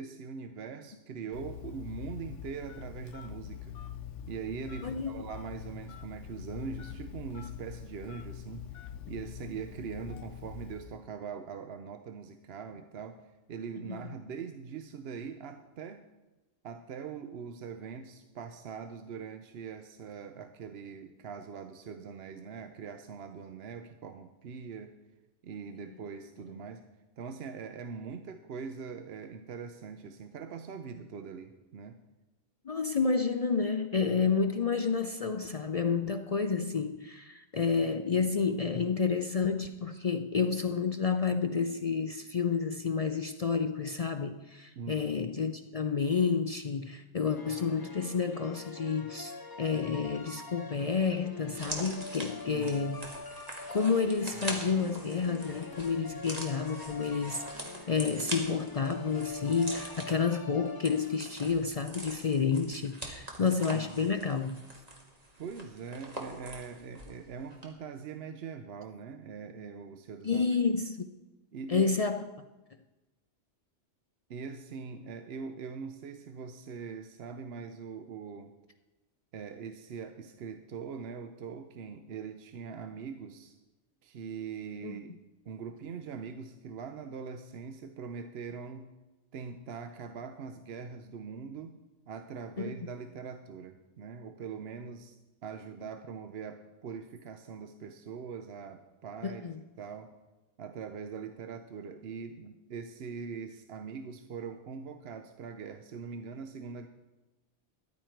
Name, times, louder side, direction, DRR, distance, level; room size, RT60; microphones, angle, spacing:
voice 1, 0.0-3.8 4.3-8.7 9.1-13.2 13.5-16.0 16.6-24.9 25.4-26.9 27.2-32.0 44.8-45.4 52.5-53.0 63.4-64.1 65.4-70.4 71.5-71.9 74.3-78.5 79.3-83.6 84.0-85.2 85.5-88.9 89.3-91.8 92.1-95.2 95.4-99.5 99.8-100.1 100.6-106.9, right 6 dB, 60° right, 8 dB, 0.8 m, -42 dB
Telephone, 1.3-11.0, left 8 dB, 85° left, 1.1 m, -44 dB
voice 2, 4.8-5.2 13.9-14.0 32.6-53.1 53.7-57.4 57.9-64.6 70.2-71.1 71.7-72.2 84.8-84.9 92.6-92.7 99.2-99.6, left 5 dB, 50° left, 7 dB, 0.4 m, -30 dB
sound 1, 47.2-61.6, left 3 dB, 20° left, 0.8 m, -45 dB
sound 2, 51.5-67.2 67.5-67.6, right 1 dB, 30° right, 1.9 m, -43 dB
14.0 x 10.5 x 4.5 m, 1.1 s
omnidirectional pair, 1.2 m